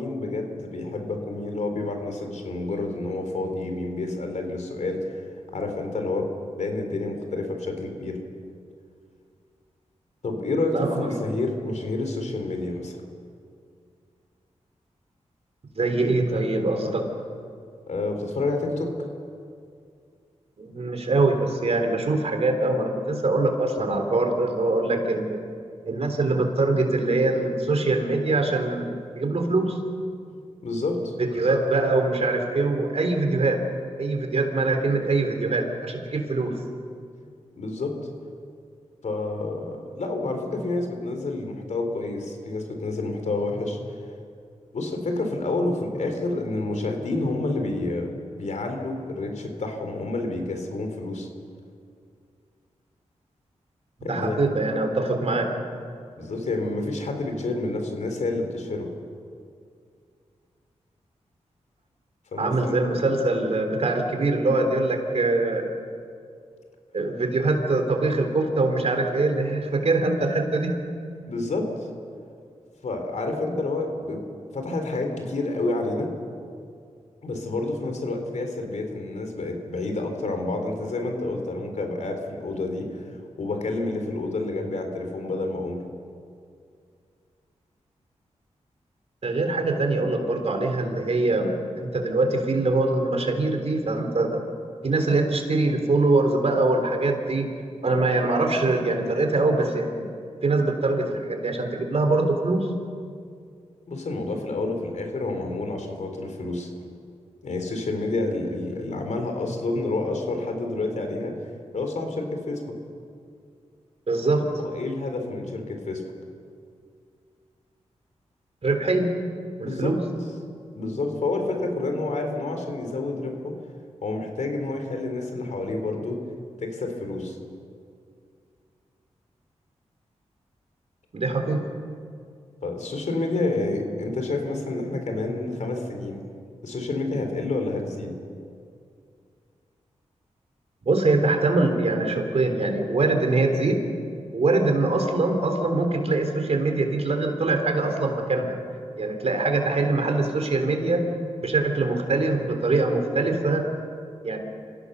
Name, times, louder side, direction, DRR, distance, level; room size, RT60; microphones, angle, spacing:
voice 1, 0.0-5.2 5.5-6.3 6.6-8.2 10.2-13.0 17.9-18.9 30.6-31.1 37.6-37.9 39.0-43.8 44.7-51.3 54.0-54.4 56.2-58.9 62.3-62.8 71.3-71.7 72.8-74.2 74.5-76.1 77.2-83.0 83.4-85.8 103.9-106.7 107.4-111.3 111.7-112.8 114.6-116.0 119.6-120.0 120.8-123.6 124.0-126.2 126.6-127.4 132.6-136.2 136.6-138.2, left 2 dB, 70° left, 4 dB, 3.9 m, -29 dB
voice 2, 10.7-11.1 15.8-17.1 20.6-25.4 25.8-29.8 31.2-33.6 34.0-36.5 54.0-55.5 62.4-65.7 66.9-70.8 89.2-94.4 94.8-97.5 97.8-100.1 100.4-102.7 114.1-114.5 118.6-119.1 119.6-120.0 131.1-131.7 140.9-143.8 144.3-148.6 149.0-151.0 151.4-153.6 154.2-154.4, right 2 dB, 55° right, 4 dB, 3.6 m, -23 dB
27.0 x 16.5 x 6.9 m, 2.3 s
cardioid pair, 60°, 12 cm